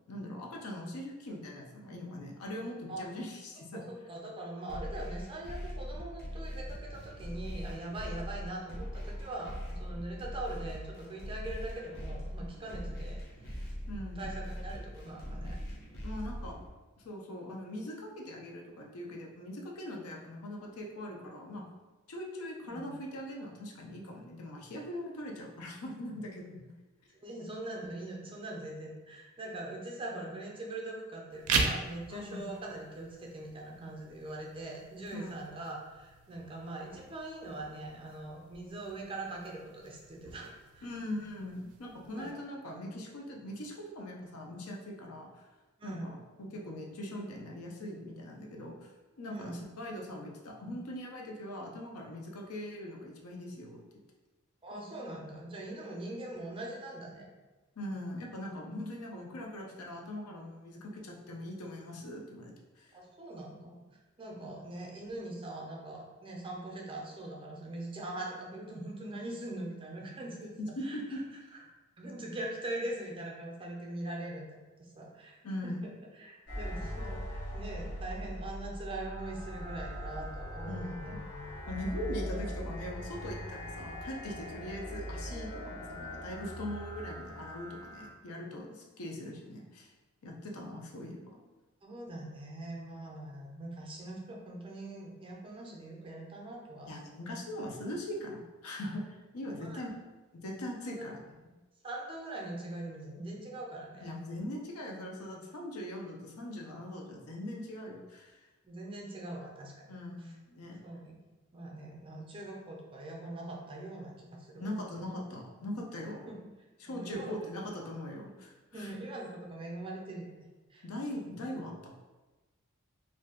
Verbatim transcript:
なんだろう、赤ちゃんのお尻拭きみたいなやつがいいのかね。あれをもっとびちゃびちゃにしてさ。そっか、だからまああれだよね、最悪子供と出かけた時に、あ、やばいやばいなと思った時は、その濡れたタオルでちょっと拭いてあげるだけでも、まあ、気化熱で対策になるってことなんだね。うん、まあなんかそうそう、あの水かけてあげるとかって言うけど、水かけるのってなかなか抵抗あるから、まあちょいちょい体拭いてあげるのは確かにいいかもね。でもまあ日焼けも取れちゃうからなんだけど。そんなのいいの、そんなの全然。なんかうちさ、ほらフレンチブルドッグ飼ってるから熱中症はかなり気をつけてみたいな感じで言われて、獣医さんがなんかまあ一番いいのはね、あの水を上からかけることですって言ってた。うんうん。なんかこの間なんかメキシコ行ってメキシコとかもやっぱさ蒸し暑いから、なんか結構熱中症みたいになりやすいみたいなんだけど、なんかガイドさんも言ってた。本当にやばい時は頭から水かけるのが一番いいですよって言って。あ、そうなんだ。じゃあ犬も人間も同じなんだね。うん、やっぱなんか本当になんかもうクラクラ来たら頭からもう水かけちゃってもいいと思いますって言われて。あ、そうなんだ。なんかね、犬にさ、なんかね、散歩してて暑そうだからさ、水ジャーってかけると、本当何すんのみたいな感じでさ、本当虐待ですみたいな顔されて見られるんだけどさ。うん。でもね、大変、あんな辛い思いするぐらいだなと思うよね。うん、日本にいた時とかね、もう外行ったらさ、帰ってきてとりあえず足とかもさ、なんかだいぶ太ももぐらいまで洗うとかね、やるとすっきりするしね、やってたな、そういえば。そうだね。まあ、昔の人は本当にエアコンなしでよくやれたなといや、は昔の方が涼しいから。今絶対、絶対暑いからね。さんどぐらいの違いでも全然違うからいや、ね。もう全然違うよ。それさ、だってさんじゅうよんどとさんじゅうななどじゃ全然違うよ。全然違うわ、確かに。うん。ね。そうね。まあね、あの中学校とかエアコンなかったような気がするわ。なかった、なかった。なかったよ。小中高ってなかったと思うよ。うん、今の子とか恵まれてるよね。大、大もあった。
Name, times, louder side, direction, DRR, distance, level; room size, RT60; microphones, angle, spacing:
voice 1, 0.1-3.8 13.9-14.2 16.0-16.6 17.0-21.6 22.1-26.7 32.1-32.4 35.1-35.4 40.8-45.5 45.8-48.9 49.2-53.8 57.8-62.9 70.6-71.2 75.4-75.9 80.6-81.2 81.7-89.9 90.2-91.2 96.9-99.9 100.4-101.2 104.0-108.4 109.9-110.8 114.6-116.3 116.8-118.9 120.8-122.0, left 1 dB, 85° left, 0 dB, 0.6 m, -41 dB
voice 2, 3.7-13.7 14.2-15.6 22.6-22.9 27.2-40.9 42.2-42.4 45.8-46.1 49.3-49.6 54.6-57.3 62.9-70.5 70.8-71.2 71.5-71.6 72.0-74.6 75.0-81.1 91.8-96.9 99.6-99.9 100.9-101.1 101.8-104.1 108.6-110.0 110.8-111.2 111.5-114.7 116.3-116.4 116.9-117.4 118.7-120.3 120.7-120.9, right 2 dB, 25° right, -1 dB, 0.4 m, -42 dB
sound 1, 4.7-16.7, equal, 45° left, 0.6 m, -41 dB
sound 2, 31.3-42.3, right 4 dB, 85° right, 0.4 m, -40 dB
Already here..., 76.5-88.1, equal, 60° left, 1.1 m, -41 dB
2.5 x 2.2 x 3.4 m, 1.2 s
head